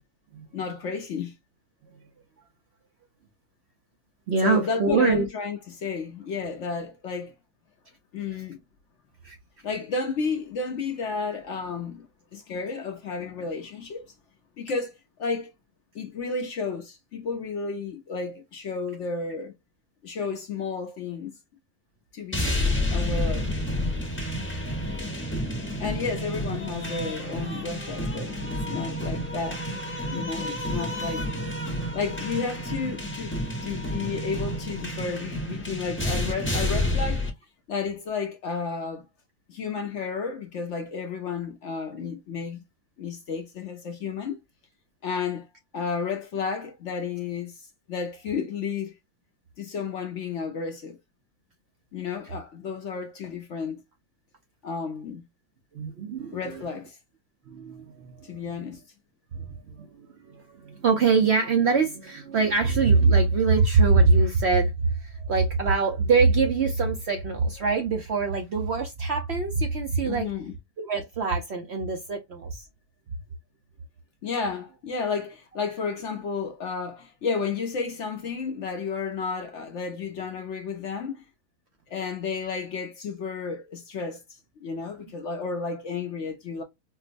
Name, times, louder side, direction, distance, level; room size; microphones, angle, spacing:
voice 1, 0.5-1.3 4.4-7.3 8.1-8.6 9.6-12.1 12.3-14.1 14.6-15.5 15.9-19.5 20.0-21.3 22.1-22.5 22.9-23.5 25.8-29.7 30.1-31.3 31.9-37.3 37.7-39.0 39.5-42.6 43.0-44.4 45.0-45.5 45.7-48.9 49.6-51.0 51.9-53.8 54.6-55.2 56.3-57.0 58.2-58.8 70.1-70.5 74.2-81.2 81.9-86.6, left 5 dB, 60° left, 0.8 m, -32 dB
voice 2, 4.3-5.3 9.2-9.4 55.7-56.6 57.5-58.4 59.3-70.3 70.8-72.6, right 4 dB, 60° right, 0.7 m, -23 dB
sound 1, 22.3-37.3, left 1 dB, 10° left, 0.9 m, -30 dB
4.4 x 2.0 x 2.5 m
omnidirectional pair, 1.6 m